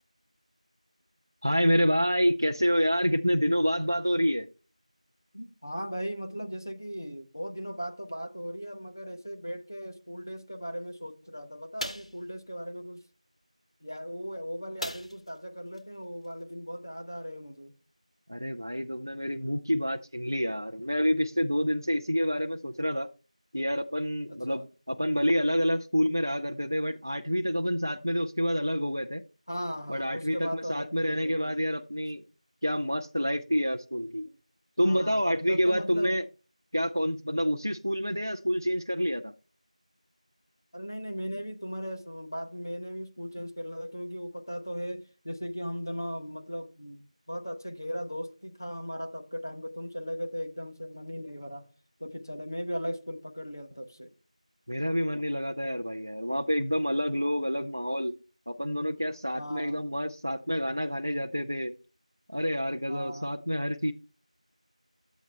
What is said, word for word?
हाय मेरे भाई, कैसे हो यार? कितने दिनों बाद बात हो रही है। हाँ भाई, मतलब जैसे कि बहुत दिनों बाद तो बात हो रही है, मगर ऐसे बैठ के स्कूल डेज के बारे में सोच रहा था। बता अपने स्कूल डेज के बारे में कुछ। यार वो वो वाले यादें कुछ ताज़ा कर लेते हैं, वो वाले दिन बहुत याद आ रहे हैं मुझे। अरे भाई, तुमने मेरी मुंह की बात छीन ली यार। मैं अभी पिछले दो दिन से इसी के बारे में सोच रहा था कि यार अपन अच्छा। मतलब अपन भले ही अलग अलग स्कूल में रहा करते थे, बट आठवीं तक अपन साथ में थे, उसके बाद अलग हो गए थे। हाँ बट हाँ, आठवीं उसके तक बाद में तो साथ अलग में थे रहने के फिर। बाद यार अपनी क्या मस्त लाइफ थी यार स्कूल की। तुम बताओ, हाँ आठवीं उधर के तो बाद तुमने मतलब। क्या कौन मतलब उसी स्कूल में थे या स्कूल चेंज कर लिया था? अरे नहीं नहीं, मैंने भी तुम्हारे स- बात मैंने भी स्कूल चेंज कर लिया था, क्योंकि वो पता तो है। जैसे कि हम दोनों मतलब बहुत अच्छे गहरा दोस्ती था हमारा तब के टाइम पे। तुम चले गए तो एकदम से मन ही नहीं भरा, तो फिर चले मैं भी अलग स्कूल पकड़ लिया तब से। मेरा भी मन नहीं लगा था यार भाई। यार वहां पे एकदम अलग लोग, अलग माहौल। अपन दोनों क्या साथ में हाँ एकदम मस्त साथ में खाना खाने जाते थे। अरे यार गजब, हाँ हाँ। साथ में हर चीज।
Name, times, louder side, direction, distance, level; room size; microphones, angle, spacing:
voice 1, 1.4-4.5 18.3-23.1 23.5-29.2 29.9-32.2 32.6-34.2 34.8-36.2 36.7-39.3 54.7-58.1 58.5-61.7 62.3-63.9, equal, 30° right, 0.4 m, -28 dB
voice 2, 5.3-13.0 13.8-17.7 24.3-24.7 29.5-31.6 34.8-36.2 40.7-51.7 52.0-54.1 59.3-59.8 62.9-63.3, equal, 30° left, 0.7 m, -38 dB
sound 1, 11.8-12.2 14.8-15.4 15.7-15.8 16.2-16.4, equal, 60° left, 2.6 m, -37 dB
11.5 x 8.1 x 3.3 m
figure-of-eight pair, 180°, 4 cm